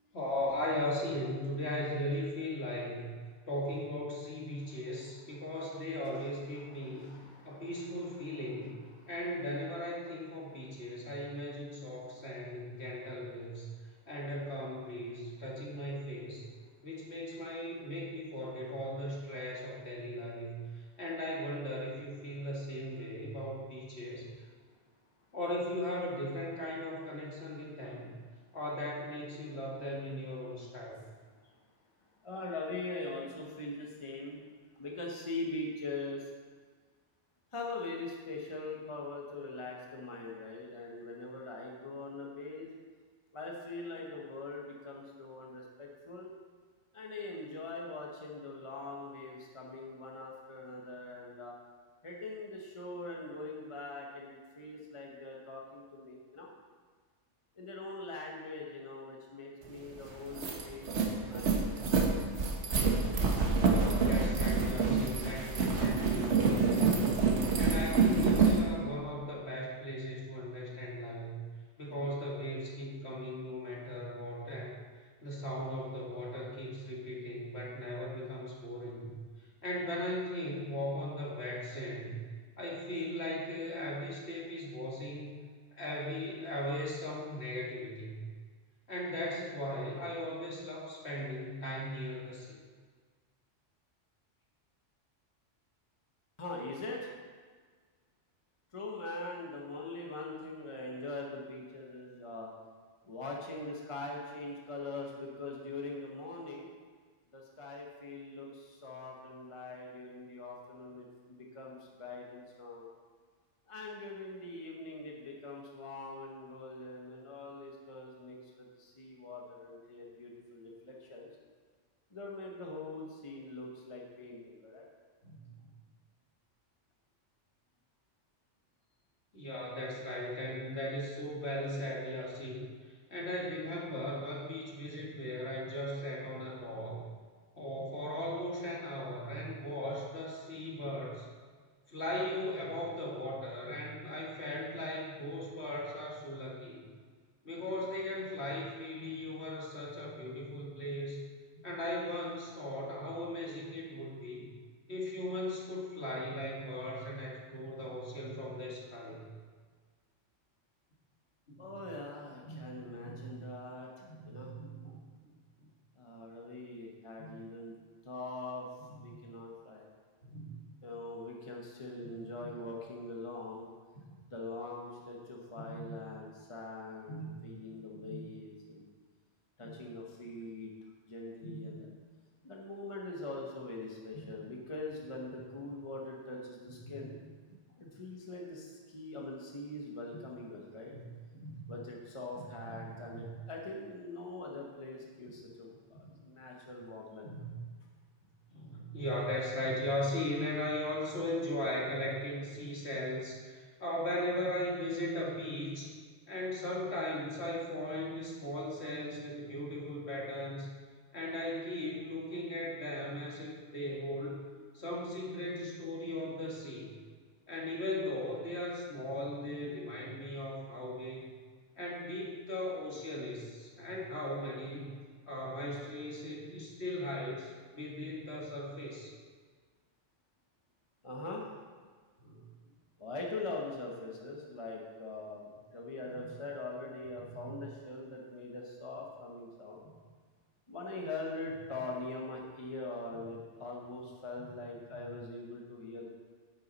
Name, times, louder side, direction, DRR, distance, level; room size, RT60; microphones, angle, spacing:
voice 1, 0.1-3.2 3.5-7.1 7.4-8.8 9.1-13.7 14.1-16.4 16.8-24.3 25.3-28.1 28.5-31.0 63.6-67.1 67.6-71.4 71.8-74.8 75.2-79.1 79.6-82.2 82.6-85.4 85.8-88.2 88.9-92.6 125.2-125.4 129.3-132.7 133.1-137.0 137.5-141.3 141.9-146.9 147.4-151.2 151.5-154.5 154.9-159.2 161.5-161.7 162.4-163.4 164.1-165.0 167.2-167.3 168.8-169.2 170.2-170.5 172.0-172.1 172.4-172.5 175.6-176.0 177.1-177.3 177.9-178.2 179.6-179.8 181.4-181.7 184.1-184.2 190.9-191.0 191.3-191.5 192.3-192.9 193.1-193.2 197.2-197.5 198.5-205.9 206.3-210.7 211.1-214.4 214.7-216.9 217.5-221.2 221.8-224.9 225.3-229.1 232.2-232.4 236.1-236.3 237.3-237.6, left 1 dB, 60° left, -4 dB, 2.3 m, -38 dB
voice 2, 5.3-5.8 6.0-6.3 6.5-7.7 9.0-9.1 10.4-10.7 32.2-34.4 34.8-36.3 37.5-42.7 43.3-46.3 46.9-51.5 52.0-56.5 57.6-61.8 71.9-72.1 96.4-97.1 98.7-102.5 103.0-106.7 107.3-112.9 113.7-121.3 122.1-124.8 161.6-163.9 164.2-164.5 166.0-167.7 168.0-168.7 168.9-169.9 170.8-173.7 174.3-178.9 179.6-180.7 181.1-181.9 182.4-187.1 187.8-190.9 191.7-197.3 231.0-231.4 233.0-239.8 240.7-246.1, left 2 dB, 25° left, -1 dB, 1.0 m, -42 dB
sound 1, 59.8-59.9 60.2-68.6, right 4 dB, 65° right, 1.4 m, -27 dB
10.0 x 8.4 x 4.1 m, 1.6 s
omnidirectional pair, 1.3 m